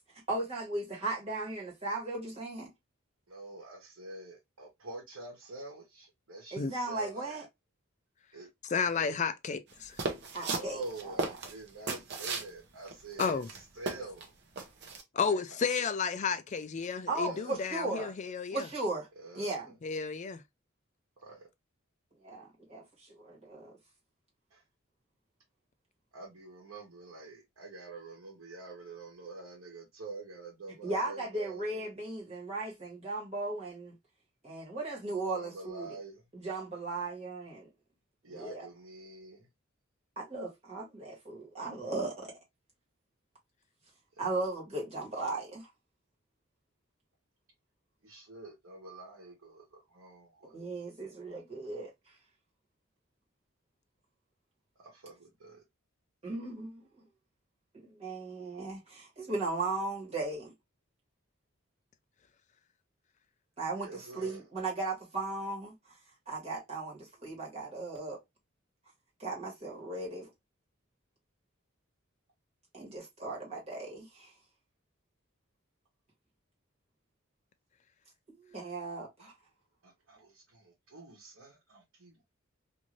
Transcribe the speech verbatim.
Oh, it's not it's hot down here in the South. Is that what you're saying? No, I said a pork chop sandwich. That shit it sound like what? It sound like hotcakes. Hotcakes. Oh, I did not say that. I said oh. Sell. Oh, it sell like hotcakes. Yeah, oh, they do down sure. here. Hell yeah. For sure. Yeah. yeah. Hell yeah. Right. Yeah, yeah, for sure it does. I be remembering, like, I gotta remember, y'all really don't know how a nigga talk. I gotta dump y'all got that red beans and rice and gumbo and and what else New Orleans food? Jambalaya and yeah. I love all of that food. I love it. I love a good jambalaya. You should. Jambalaya goes a long way. Yes, it's real good. I fuck with that. Mm-hmm. Man, it's been a long day. I went to sleep when I got off the phone. I got. I went to sleep. I got up, got myself ready, and just started my day. Yep. I was going through, son. I'll keep.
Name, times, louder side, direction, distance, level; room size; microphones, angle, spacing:
voice 1, 0.3-2.7 6.5-7.4 10.3-10.8 11.0-11.2 17.1-18.1 18.5-19.1 19.3-19.7 22.2-23.8 30.8-33.9 34.4-35.9 36.3-37.7 38.3-38.7 40.2-42.3 44.2-45.7 50.5-51.9 56.2-56.8 57.7-60.5 63.6-65.7 66.3-68.2 69.2-70.3 72.7-74.3 78.3-79.3, right 2 dB, 30° right, 1.4 m, -37 dB
voice 2, 3.3-7.4 8.3-8.5 9.0-9.2 10.6-13.4 13.8-14.2 15.2-15.4 17.2-17.6 19.2-19.6 21.2-21.4 24.5-24.6 26.1-31.8 35.3-36.2 38.2-39.4 44.2-44.4 48.0-50.6 54.8-55.6 63.8-64.4 79.2-79.3 79.8-82.2, right 2 dB, 85° right, 1.0 m, -47 dB
voice 3, 8.6-10.0 13.2-13.5 15.1-18.7 19.8-20.4, left 5 dB, 35° left, 0.3 m, -32 dB
sound 1, 10.0-12.5 12.9-13.0 13.2-14.3 14.6-15.0, right 3 dB, 55° right, 0.7 m, -35 dB
2.6 x 2.6 x 2.9 m
head